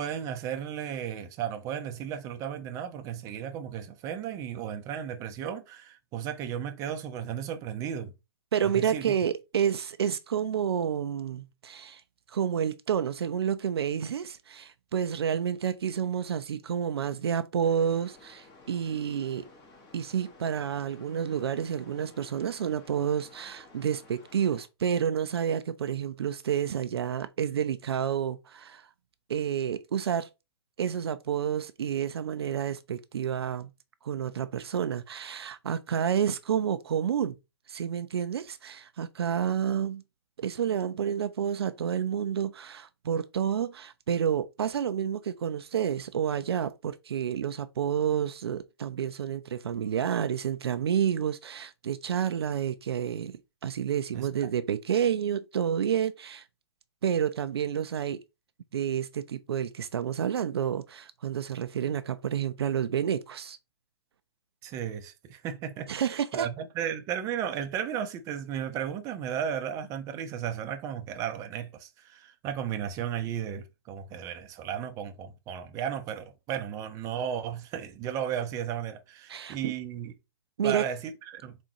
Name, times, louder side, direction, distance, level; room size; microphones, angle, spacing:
voice 1, 0.0-8.1 8.6-9.1 54.1-54.3 64.6-80.1 80.6-81.6, right 9 dB, 25° right, 0.6 m, -34 dB
voice 2, 8.5-12.0 12.3-19.5 19.9-28.9 29.3-30.3 30.8-33.7 34.0-37.4 37.7-40.0 40.4-56.5 57.0-58.2 58.7-63.6 65.9-66.5 79.3-79.7 80.6-80.8, right 8 dB, 65° right, 0.5 m, -29 dB
sound 1, 17.6-24.7, left 3 dB, 30° left, 1.8 m, -54 dB
4.1 x 3.7 x 3.1 m
hypercardioid pair, 130°, 14 cm